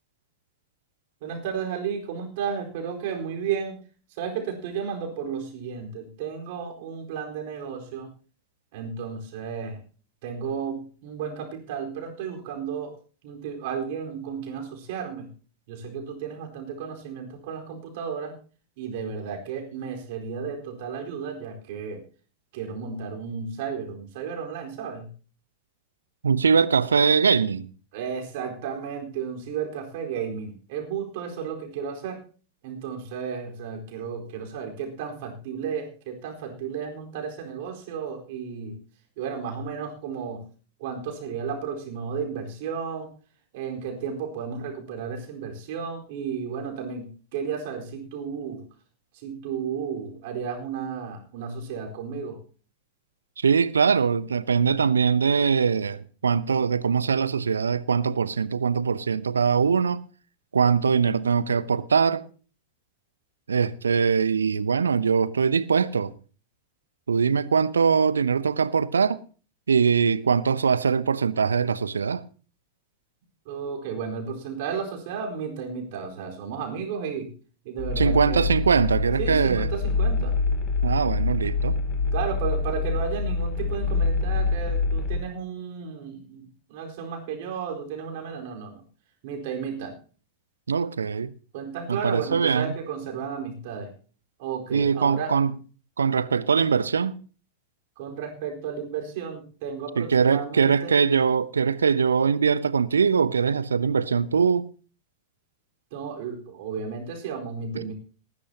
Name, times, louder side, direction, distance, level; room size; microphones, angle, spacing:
voice 1, 1.2-3.8 4.1-8.1 8.7-9.8 10.2-12.9 13.2-15.3 15.7-18.4 18.8-22.0 22.5-25.1 27.9-32.2 32.6-38.8 39.2-40.4 40.8-43.1 43.5-48.7 49.1-52.4 73.5-77.3 77.6-78.5 79.2-80.4 82.1-88.8 89.2-89.9 91.5-93.9 94.4-95.3 98.0-100.9 105.9-107.9, right 6 dB, 50° right, 4.3 m, -33 dB
voice 2, 26.2-27.7 53.4-60.0 60.5-62.2 63.5-66.1 67.1-69.2 69.7-72.2 78.0-79.7 80.8-81.8 90.7-91.3 91.9-92.7 94.7-95.5 96.0-97.1 100.0-104.7, right 6 dB, 70° right, 0.7 m, -22 dB
sound 1, 77.8-85.2, left 3 dB, 35° left, 2.8 m, -25 dB
19.5 x 14.5 x 2.9 m
figure-of-eight pair, 90°, 0 cm